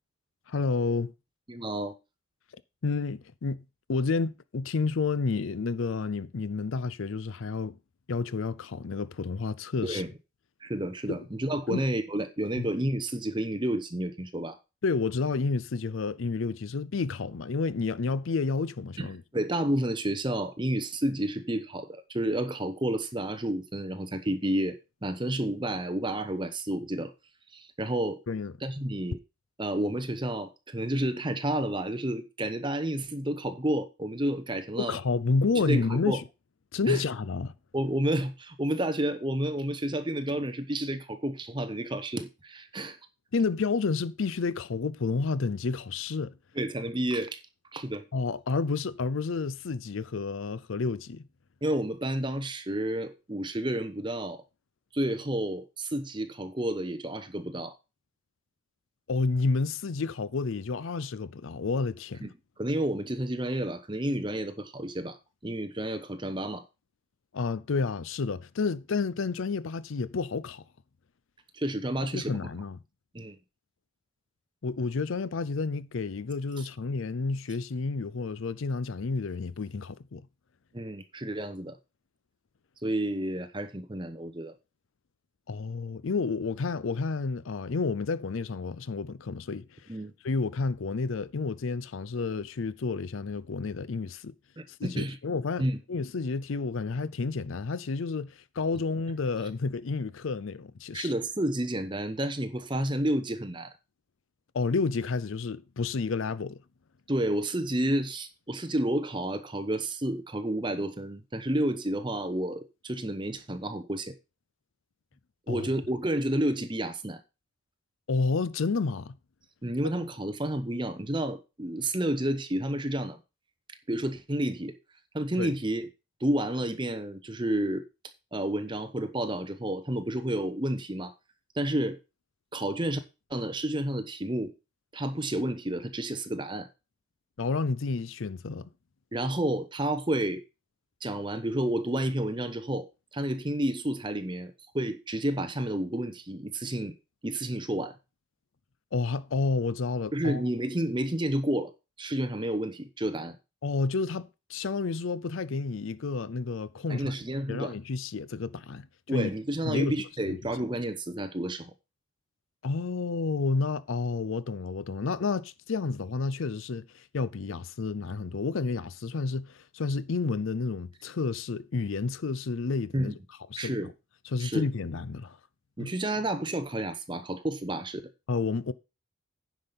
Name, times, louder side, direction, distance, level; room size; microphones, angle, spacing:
voice 1, 0.5-1.1 2.8-3.6 3.9-7.8 8.1-10.0 11.1-11.3 11.7-11.8 12.6-12.7 14.8-19.2 28.3-28.5 34.8-36.2 36.7-37.5 43.3-46.3 48.1-51.2 59.1-62.3 67.3-70.6 72.1-72.8 74.6-80.2 85.5-89.7 90.2-94.3 94.8-101.1 104.5-106.6 115.5-115.7 118.1-119.2 125.4-125.5 137.4-138.7 148.9-150.4 153.6-157.1 157.5-158.9 159.1-159.3 159.6-160.0 160.3-160.4 162.6-173.1 173.5-173.8 174.3-175.4 175.8-175.9 178.3-178.7, left 4 dB, 70° left, 0.5 m, -30 dB
voice 2, 1.5-1.9 9.8-10.1 10.6-14.6 19.0-19.1 19.3-27.1 27.5-28.2 28.6-29.2 29.6-35.0 35.7-36.2 36.9-37.0 37.7-43.0 46.6-47.4 47.7-48.0 51.6-54.4 54.9-57.7 62.2-62.3 62.6-66.6 71.5-72.4 73.1-73.4 80.7-81.8 82.8-84.5 89.9-90.1 94.6-95.2 95.6-95.8 100.9-103.7 107.1-114.1 115.5-117.2 119.6-123.2 123.9-124.7 125.1-125.8 126.2-127.8 128.3-131.1 131.5-132.0 132.5-133.0 133.3-134.5 134.9-136.7 139.1-140.4 141.0-142.9 143.1-146.9 147.2-148.0 150.1-151.7 152.0-153.4 156.9-157.7 159.1-161.7 172.9-173.2 173.6-173.9 174.4-174.7 175.8-178.0, right 1 dB, 20° right, 1.0 m, -30 dB
9.8 x 5.9 x 5.2 m
head